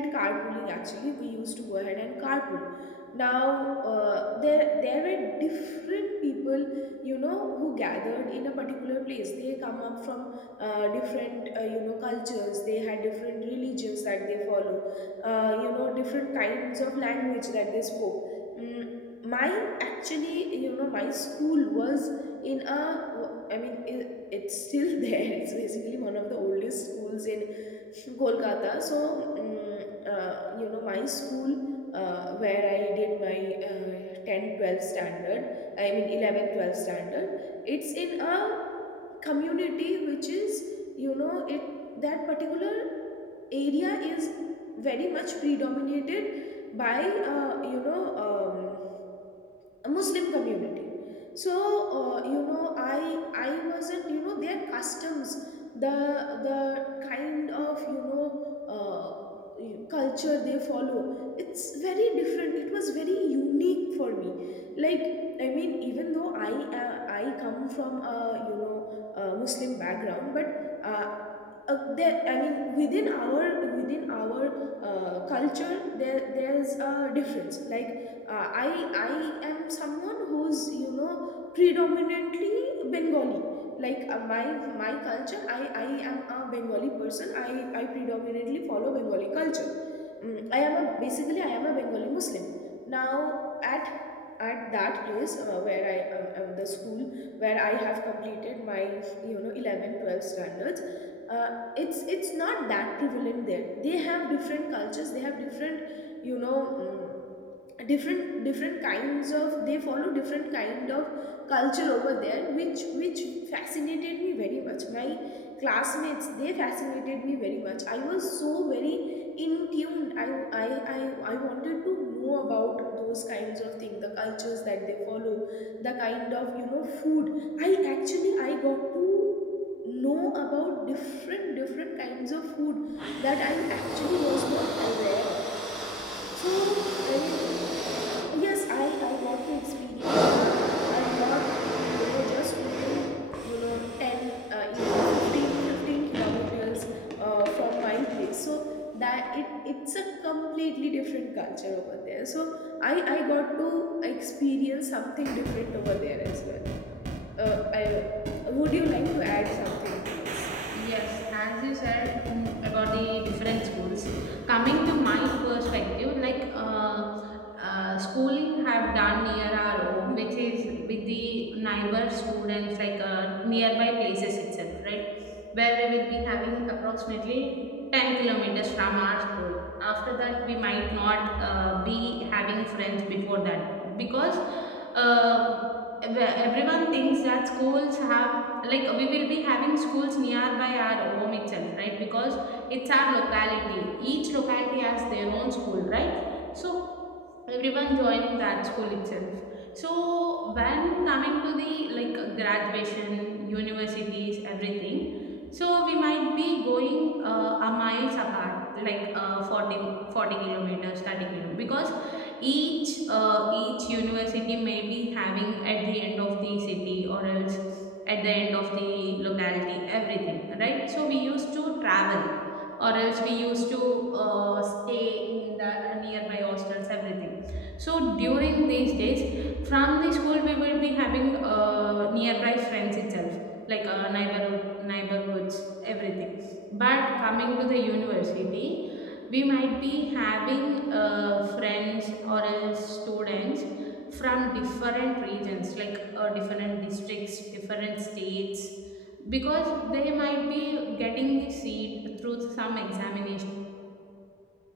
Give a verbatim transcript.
carpooling actually. We used to go ahead and carpool. Now uh, there there were different people, you know, who gathered in a particular place. They come up from uh, different uh, you know cultures. They had different religions that they follow, uh, you know different kinds of language that they spoke. mm, my actually, you know my school was in a, I mean, it, it's still there. It's basically one of the oldest schools in Kolkata. So, mm, uh, you know, my school, uh, where I did my uh, ten, twelve standard, I mean eleven, twelve standard, it's in a community which is, you know, it that particular area is very much predominated by, uh, you know, um, a Muslim community. So, uh, you know, I I wasn't, you know, their customs, the the kind of, you know uh, culture they follow, it's very different. It was very unique for me. Like, I mean, even though I uh, I come from a, you know a Muslim background, but uh, uh, there, I mean, within our within our uh, culture, there there's a difference. Like, uh, I I am someone who's, you know predominantly Bengali. Like, uh, my my culture, I I am a Bengali person. I I predominantly follow Bengali culture. Mm, I am a basically I am a Bengali Muslim. Now, at at that place, uh, where I am, am the school where I have completed my, you know eleven, twelve standards, uh, it's it's not that prevalent there. They have different cultures. They have different, you know. mm different different kinds of, they follow different kind of culture over there, which which fascinated me very much. My classmates, they fascinated me very much. I was so very in tune. I i i, I wanted to know about those kinds of things, the cultures that they follow, the kind of, you know food. I actually I got to know about different different kinds of food that I actually was not aware of. So, I mean, yes, I, I got to experience a lot, you know, just within, you know, ten, uh, you know, fifteen, fifteen kilometers uh, from my place. So, that it, it's a completely different culture over there. So, I, I got to experience something different over there as well. Uh, I, would you like to add something to this? Yes, as you said, mm, about the different schools. Coming to my perspective, like uh, uh, schooling have done near our home, which is with the neighbor students, like uh, nearby places itself, right? Where we will be having approximately ten kilometers from our school. After that, we might not uh, be having friends before that, because uh, ev- everyone thinks that schools have, like we will be having schools nearby our home itself, right? Because it's our locality. Each locality has their own school, right? So everyone joining that school itself. So when coming to the like graduation, universities, everything, so we might be going uh, a miles apart, like uh, forty, forty kilometers, thirty kilometers, because each uh, each university may be having at the end of the city, or else at the end of the locality, everything, right? So we used to travel, or else we used to uh, stay in the nearby hostels, everything. So during these days, from the school we will be having uh, nearby friends itself, like uh, neighborhood neighborhoods, everything. But coming to the university, we might be having uh, friends or else students from different regions, like uh, different districts, different states, because they might be getting the seat through some examination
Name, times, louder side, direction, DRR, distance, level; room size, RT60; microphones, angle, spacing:
voice 1, 0.0-2.7 3.1-6.7 7.0-10.3 10.6-18.2 18.6-18.9 19.2-22.1 22.4-31.6 31.9-35.5 35.8-37.3 37.6-38.6 39.2-40.6 41.0-41.6 42.0-42.9 43.5-44.3 44.8-48.9 49.8-50.7 51.4-55.4 55.7-58.4 58.7-59.1 59.6-61.1 61.4-65.1 65.4-68.8 69.1-70.5 70.8-71.1 71.7-77.9 78.3-81.2 81.5-83.4 83.8-89.7 90.2-92.5 92.9-93.4 93.6-93.9 94.4-100.8 101.3-107.1 107.8-115.2 115.6-119.0 119.4-127.3 127.6-129.3 129.8-135.4 136.1-137.6 138.3-141.6 141.8-143.1 143.4-148.7 148.9-152.5 152.8-156.7 157.4-158.0 158.5-160.4, left 2 dB, 40° left, 5 dB, 0.6 m, -29 dB
sound 1, 133.0-148.4 149.2-149.3, equal, ahead, 0.9 m, -31 dB
sound 2, 155.2-165.8, right 2 dB, 40° right, 0.6 m, -36 dB
voice 2, 160.7-175.0 175.5-177.6 177.9-185.6 186.0-188.4 188.6-196.8 197.5-199.3 199.8-205.0 205.5-217.6 218.1-222.3 222.8-233.3 233.7-236.1 236.7-245.9 246.1-247.4 247.7-248.7 249.2-251.9 252.2-253.4, right 1 dB, 60° right, 2 dB, 1.0 m, -27 dB
13.5 x 4.8 x 5.1 m, 2.9 s
head